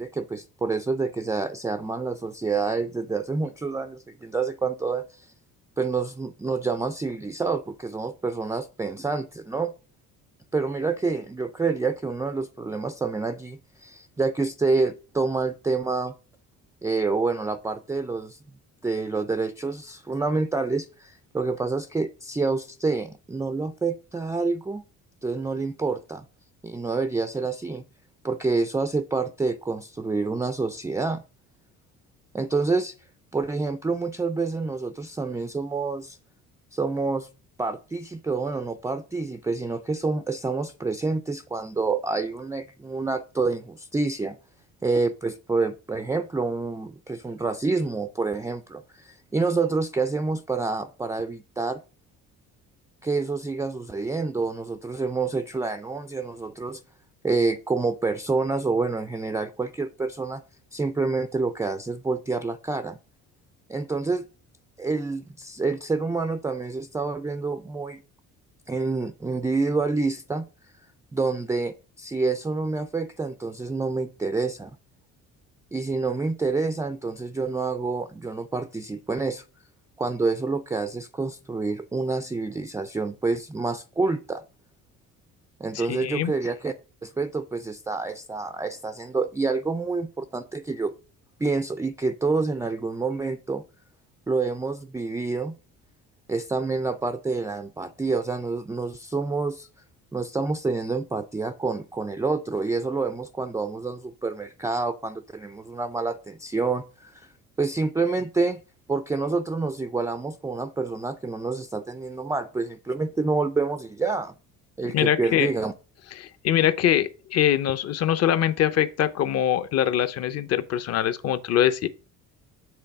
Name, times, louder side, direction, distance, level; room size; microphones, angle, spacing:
voice 1, 0.0-5.3 5.8-9.7 10.5-16.2 16.8-18.4 18.8-24.8 25.2-26.2 26.6-27.8 28.2-31.2 32.3-32.9 33.3-36.2 36.7-37.3 37.6-44.4 44.8-51.8 53.0-56.8 57.2-60.4 60.7-63.0 63.7-64.2 64.8-68.0 68.7-70.5 71.1-74.7 75.7-79.4 80.0-84.4 85.6-86.7 87.0-90.9 91.4-93.6 94.3-95.5 96.3-99.7 100.1-107.3 107.6-108.6 108.9-114.3 114.8-115.7, right 3 dB, 10° right, 0.3 m, -27 dB
voice 2, 85.7-86.3 114.9-115.5 116.2-121.9, left 10 dB, 50° left, 0.7 m, -23 dB
7.7 x 3.5 x 5.7 m
cardioid pair, 115°, 34 cm